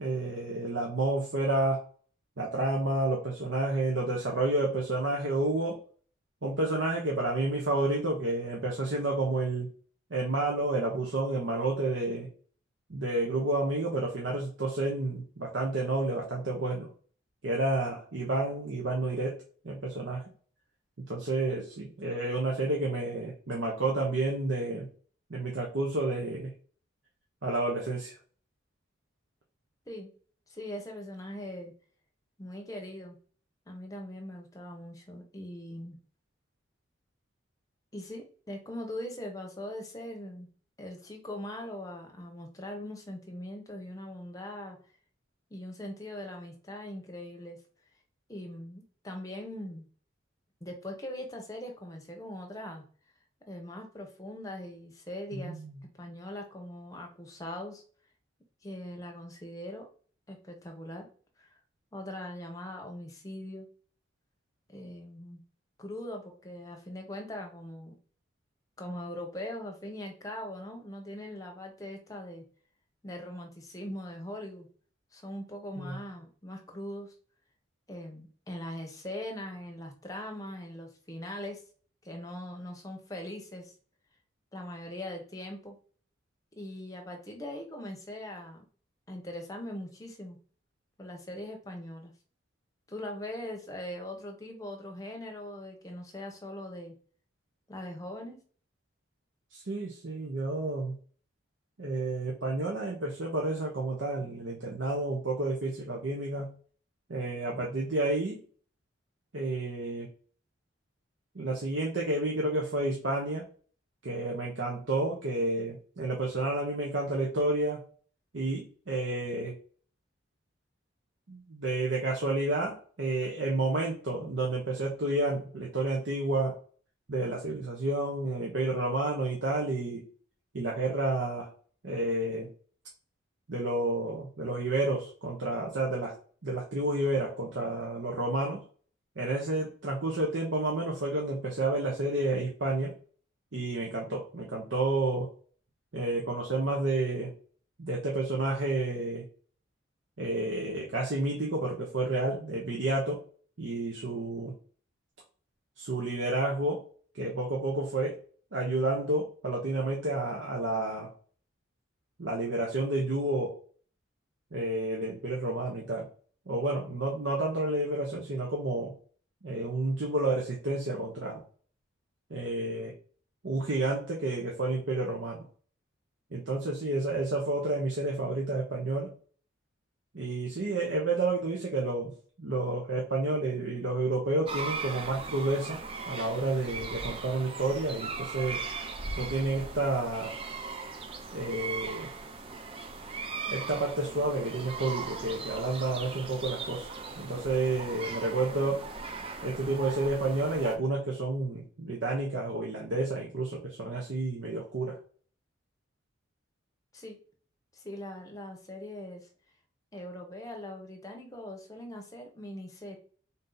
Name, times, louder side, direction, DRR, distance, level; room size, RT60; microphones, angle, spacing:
voice 1, 0.0-1.8 2.4-5.8 6.4-9.7 10.1-12.3 12.9-16.9 17.4-19.4 19.6-20.2 21.1-24.9 25.3-26.5 27.4-28.1 55.3-55.7 75.8-76.0 99.5-100.9 101.8-106.5 107.1-108.4 109.3-110.1 111.3-113.4 114.0-117.8 118.3-119.5 121.3-126.6 127.1-130.0 130.5-131.5 131.8-132.5 133.5-136.2 136.4-138.6 139.2-142.9 143.5-145.3 145.9-147.3 147.8-149.2 150.2-153.2 153.6-154.5 155.8-156.9 157.1-158.2 158.5-161.1 162.2-163.6 164.5-166.1 166.5-168.9 169.4-171.4 172.3-172.9 173.4-175.4 176.3-179.1 180.1-182.1 182.4-185.8 186.1-188.6 189.2-190.4 191.3-192.1 193.5-196.9 197.2-198.9 199.4-205.0, right 2 dB, 80° right, -2 dB, 0.8 m, -30 dB
voice 2, 30.5-31.7 32.4-33.2 33.7-36.0 37.9-40.5 40.8-44.8 45.5-47.6 48.3-49.9 50.6-52.8 53.5-57.8 58.6-59.9 60.3-61.1 61.4-61.6 61.9-63.7 64.7-65.4 65.8-68.0 68.8-72.5 73.0-74.7 75.1-77.1 77.9-81.6 82.0-83.7 84.5-85.8 86.6-88.6 89.1-90.4 91.0-92.1 92.9-96.9 97.7-98.4 206.9-207.2 207.7-209.3 209.9-213.0, left 1 dB, 20° left, 2 dB, 0.8 m, -41 dB
sound 1, 184.5-200.8, right 4 dB, 30° right, 0.5 m, -38 dB
3.9 x 2.7 x 3.8 m, 0.43 s
head